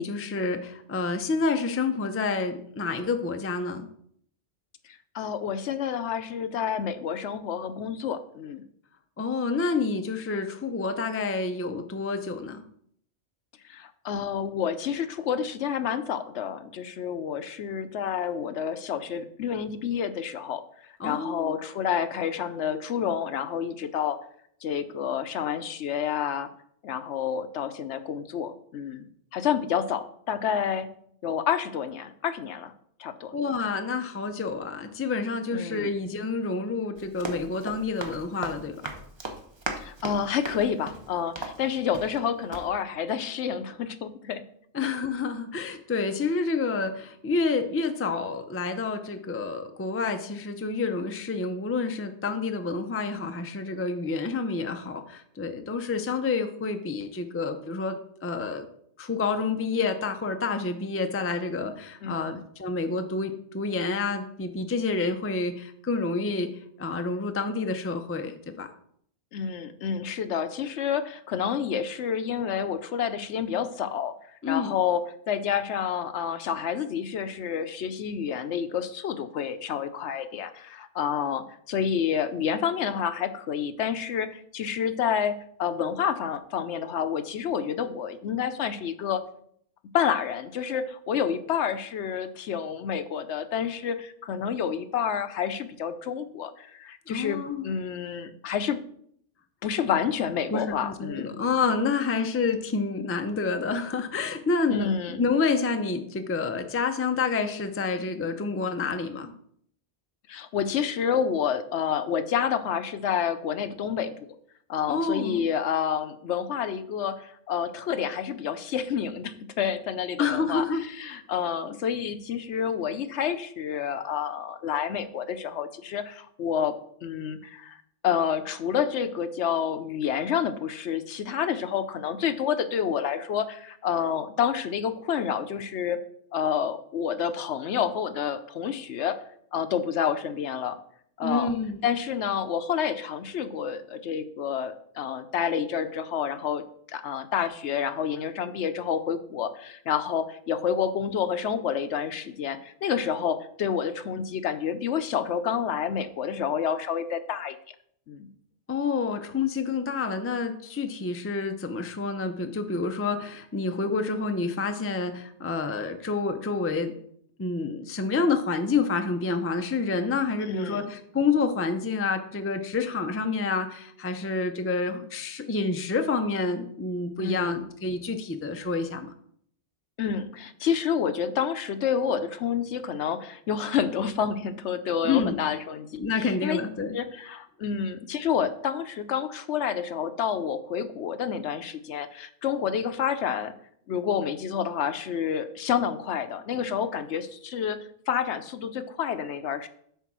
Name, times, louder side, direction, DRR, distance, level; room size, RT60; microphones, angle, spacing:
voice 1, 0.0-3.9 9.2-12.6 21.0-21.6 33.3-38.8 44.7-58.0 58.2-58.7 59.0-66.5 66.8-68.7 74.4-74.7 97.1-97.8 100.5-109.3 114.9-115.5 120.2-120.8 121.1-121.2 121.7-121.8 141.2-141.9 158.7-166.9 167.4-179.1 185.0-185.4 186.0-187.0, left 4 dB, 20° left, 7 dB, 0.4 m, -28 dB
voice 2, 5.1-8.6 13.7-20.6 21.0-24.2 24.6-26.5 26.8-30.9 31.2-32.7 33.0-33.3 35.5-35.9 39.7-44.4 62.0-62.4 69.3-74.1 74.5-89.2 89.9-98.8 99.6-101.4 104.7-105.2 110.3-114.3 114.7-120.6 121.0-127.8 128.0-136.0 136.3-139.2 139.5-140.8 141.2-141.5 141.8-157.5 158.1-158.3 170.5-170.9 177.2-177.6 180.0-186.6 186.9-193.5 193.9-197.8 198.1-199.7, left 8 dB, 80° left, 11 dB, 0.9 m, -29 dB
Run, 36.9-42.2 42.5-42.7, right 2 dB, 25° right, 0.8 m, -38 dB
8.2 x 3.7 x 6.0 m, 0.65 s
omnidirectional pair, 1.2 m